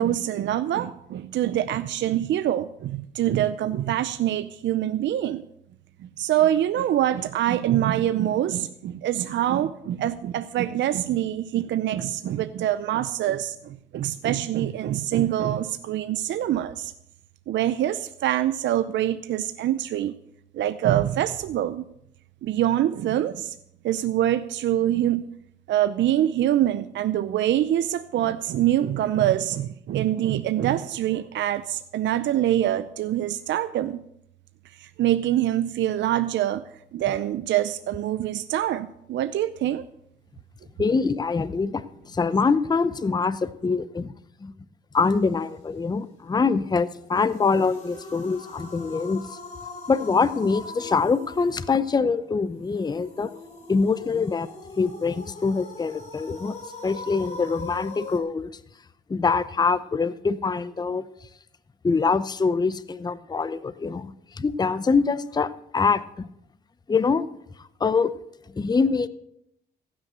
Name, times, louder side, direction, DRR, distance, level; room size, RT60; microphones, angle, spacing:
voice 1, 0.0-5.4 6.2-16.9 17.5-20.1 20.5-21.8 22.4-23.5 23.8-25.2 25.7-34.0 34.8-36.6 36.9-39.8, right 12 dB, 65° right, 13 dB, 0.6 m, -25 dB
voice 2, 40.8-44.1 44.4-44.5 44.9-49.4 49.9-53.3 53.7-54.5 54.8-56.5 56.8-58.5 59.1-61.0 61.8-66.3 66.9-67.3 67.8-68.1 68.5-69.1, left 4 dB, 20° left, 13 dB, 0.6 m, -24 dB
sound 1, 47.1-58.2, left 3 dB, 35° left, 3.9 m, -41 dB
15.5 x 6.4 x 8.0 m, 0.77 s
cardioid pair, 90°, 20 cm